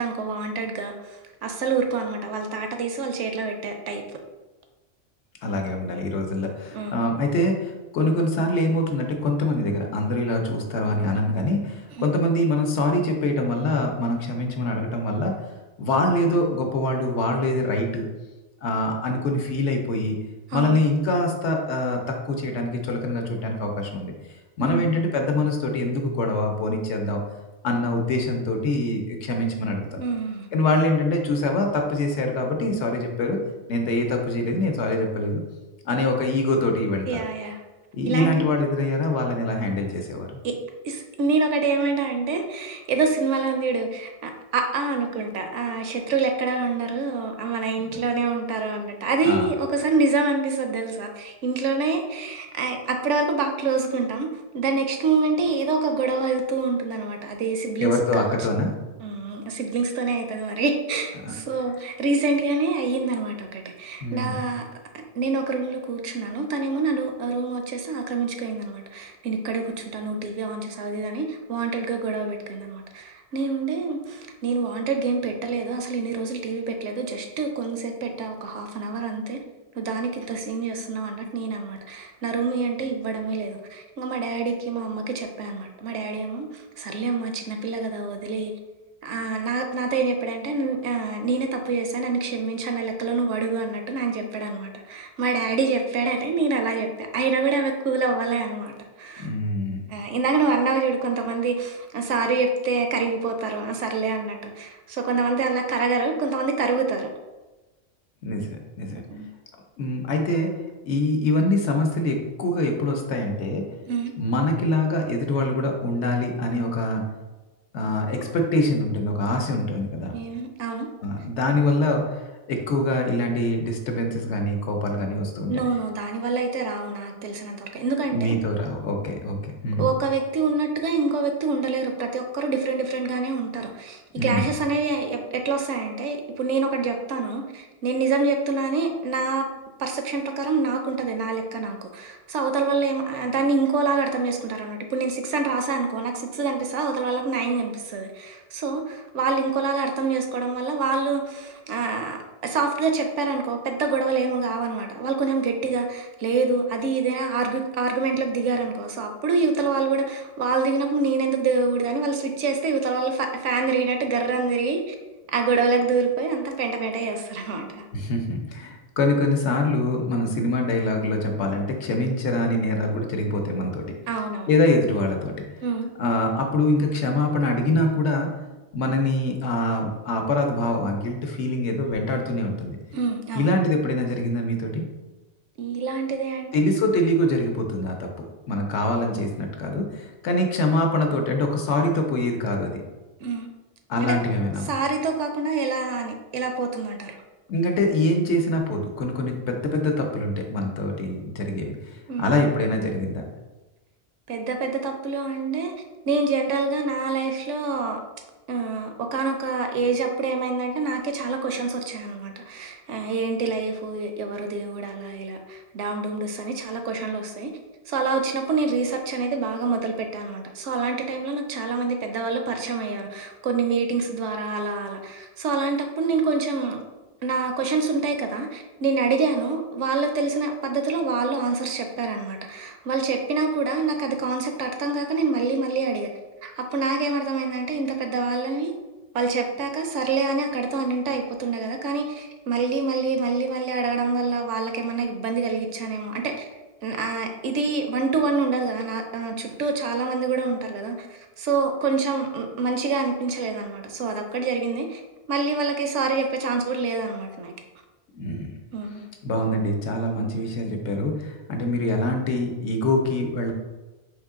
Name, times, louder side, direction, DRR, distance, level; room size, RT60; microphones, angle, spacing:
voice 1, 0.0-4.0 6.7-7.2 12.0-12.1 20.5-20.8 24.6-24.9 29.4-29.6 30.0-30.5 37.1-37.6 38.1-38.5 40.4-40.5 40.8-58.4 59.0-64.6 64.9-79.4 79.7-88.5 89.0-99.3 99.9-107.1 109.1-109.3 113.9-114.1 120.1-120.9 125.5-128.4 129.8-139.5 139.8-164.9 165.3-167.9 174.1-174.5 175.6-175.9 182.9-183.5 185.6-186.8 193.2-193.5 194.0-194.1 194.7-197.1 202.1-202.3 204.3-205.7 206.1-208.0 208.5-217.5 217.9-226.8 227.2-236.1 236.4-238.7 239.1-246.5 246.8-255.0 255.3-257.5 258.7-259.0, right 4 dB, 75° right, 5 dB, 0.9 m, -26 dB
voice 2, 5.4-15.3 15.8-18.1 18.6-20.2 20.5-24.1 24.6-27.2 27.6-30.0 30.5-33.4 33.7-35.4 35.8-37.2 37.9-40.4 47.8-48.0 49.2-49.5 57.8-58.7 61.2-61.3 64.0-64.4 99.2-99.8 108.2-109.0 109.8-110.5 110.8-113.6 114.2-117.0 117.7-120.1 121.0-125.5 128.1-129.9 134.2-134.5 167.9-173.8 174.5-175.3 176.0-178.3 178.7-182.8 183.3-184.8 186.5-188.1 188.5-192.8 193.9-194.7 197.5-203.2 258.1-258.5 259.2-263.5, left 1 dB, 70° left, 3 dB, 0.9 m, -24 dB
3.7 x 2.8 x 3.5 m, 1.1 s
omnidirectional pair, 1.3 m